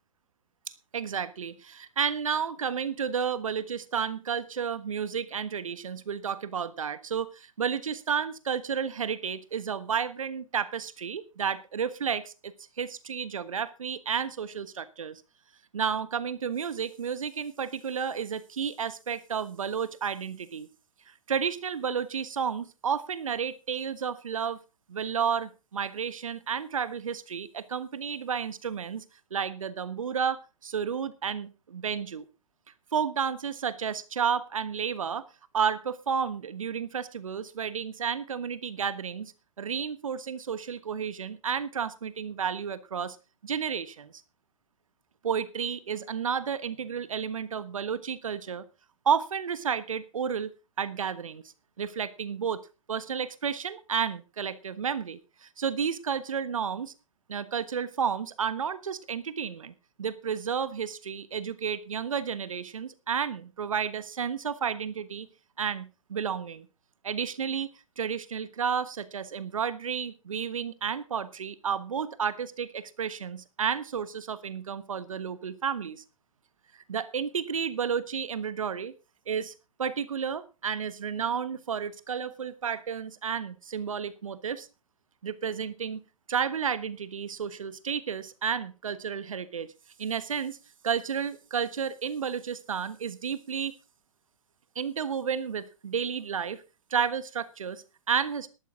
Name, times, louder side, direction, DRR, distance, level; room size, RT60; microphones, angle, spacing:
voice 1, 0.9-12.5 12.8-15.2 15.7-20.7 21.1-24.6 24.9-29.0 29.3-32.2 32.9-35.2 35.5-43.2 43.4-44.1 45.2-48.6 49.0-50.5 50.8-51.4 51.8-52.6 52.9-56.9 57.3-59.7 60.0-65.3 65.6-66.7 67.0-67.7 68.0-76.0 76.9-78.9 79.3-79.5 79.8-84.7 85.2-86.0 86.3-89.7 90.0-90.6 90.8-93.7 94.7-96.6 96.9-98.5, right 7 dB, 75° right, 15 dB, 1.4 m, -31 dB
13.5 x 12.0 x 3.8 m, 0.30 s
hypercardioid pair, 120°, 17 cm